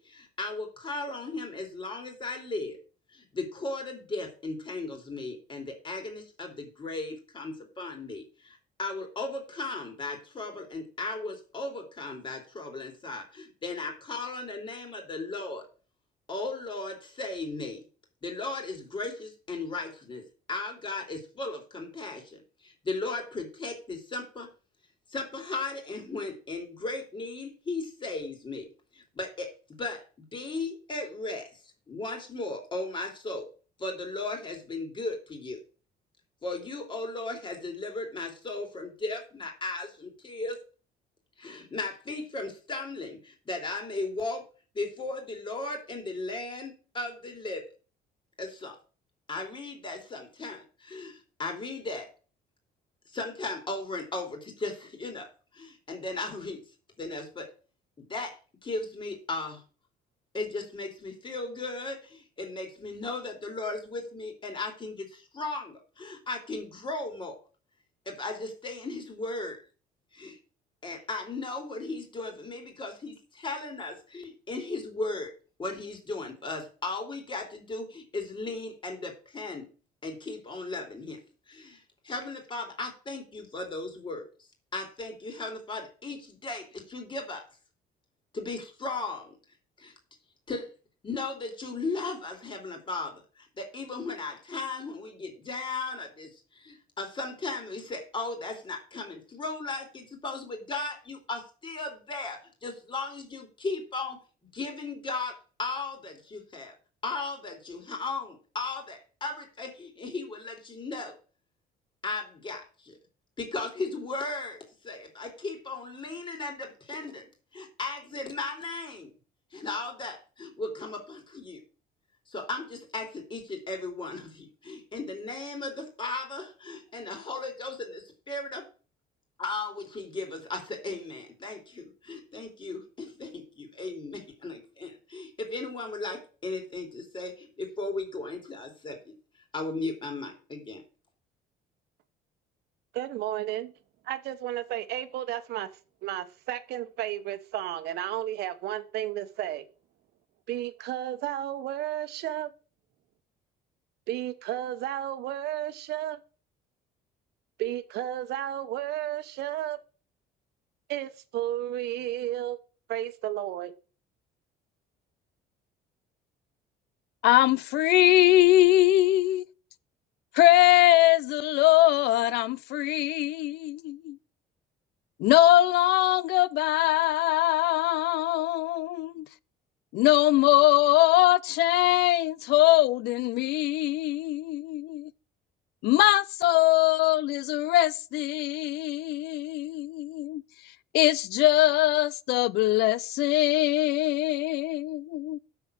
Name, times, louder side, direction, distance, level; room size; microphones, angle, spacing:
voice 1, 0.0-2.8 3.1-15.7 16.3-17.8 18.2-20.2 20.5-24.5 25.1-28.6 28.9-31.5 31.9-33.5 33.8-35.6 36.4-40.6 41.4-44.5 44.7-47.6 48.4-48.8 49.3-52.1 53.1-56.6 57.0-57.5 58.0-59.6 60.3-67.4 68.0-69.6 70.1-70.4 70.8-75.3 75.6-79.7 80.0-81.2 81.5-84.3 84.7-87.5 88.3-89.3 89.8-89.9 90.5-90.7 91.0-104.2 104.5-106.8 107.0-111.2 112.0-113.0 113.4-117.3 117.5-119.1 119.5-121.6 122.3-128.7 129.4-139.1 139.5-140.8, left 3 dB, 30° left, 3.3 m, -36 dB
voice 2, 142.9-143.7 144.1-145.7 146.0-149.7 150.5-152.5 154.1-156.2 157.6-159.8 160.9-162.6 162.9-163.7, right 13 dB, 75° right, 1.1 m, -32 dB
voice 3, 167.2-169.4 170.3-174.2 175.2-179.3 179.9-185.1 185.8-190.4 190.9-195.4, left 16 dB, 80° left, 0.5 m, -22 dB
6.9 x 6.8 x 6.4 m
cardioid pair, 110°, 17 cm